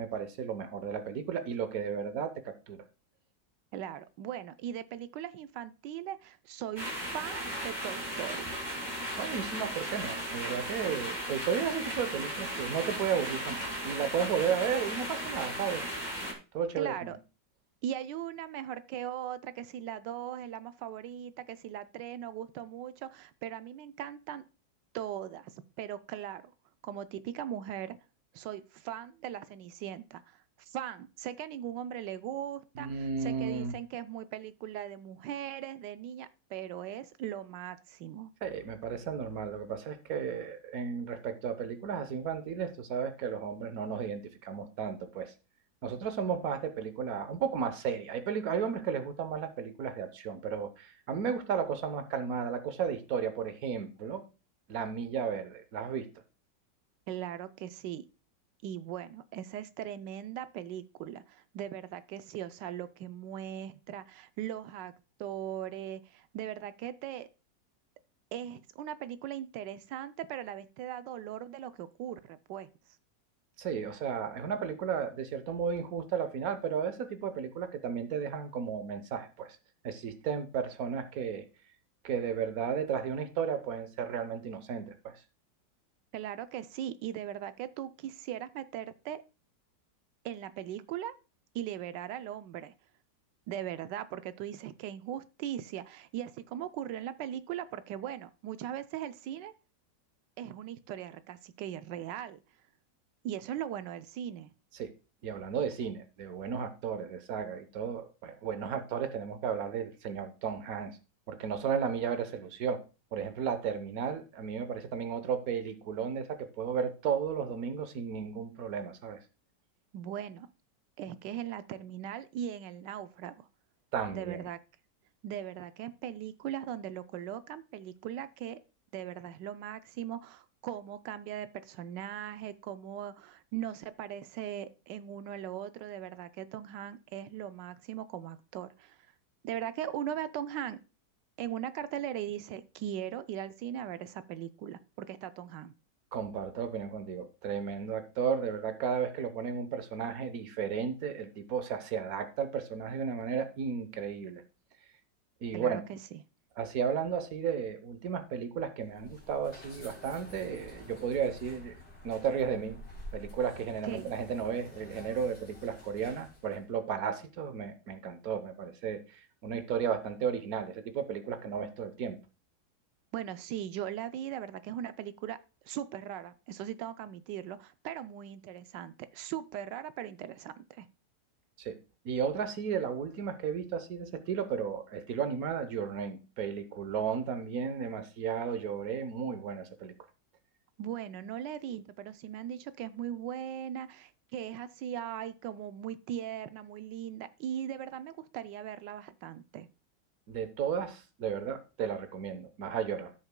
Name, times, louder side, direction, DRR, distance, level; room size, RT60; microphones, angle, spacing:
voice 1, 0.0-2.8 9.1-15.9 16.5-17.1 32.8-33.8 38.4-45.3 45.8-54.2 54.7-56.1 73.6-79.6 79.8-81.4 82.0-84.9 104.8-104.9 105.2-111.0 111.3-112.8 113.1-119.2 123.9-124.4 146.1-154.4 155.4-155.8 156.6-161.7 162.0-162.8 163.1-172.2 181.6-181.7 182.0-189.9 200.3-203.1, right 7 dB, 60° right, 9 dB, 1.3 m, -34 dB
voice 2, 3.7-8.4 16.8-17.2 17.8-24.4 24.9-26.5 26.8-28.0 28.3-38.3 57.1-58.0 58.6-64.9 65.2-67.3 68.3-72.7 86.1-89.2 90.2-91.2 91.5-92.7 93.5-99.5 100.4-102.4 103.2-104.5 119.9-120.5 121.0-123.5 124.1-124.6 125.2-128.6 128.9-139.0 139.4-140.8 141.4-145.7 155.5-156.2 163.8-164.1 173.1-175.4 175.7-180.9 190.8-199.7, right 11 dB, 80° right, 13 dB, 1.3 m, -39 dB
sound 1, 6.8-16.3, equal, 15° right, 2.0 m, -36 dB
sound 2, 158.8-166.7, left 1 dB, 40° left, 3.6 m, -49 dB
15.5 x 6.4 x 2.2 m, 0.31 s
omnidirectional pair, 1.9 m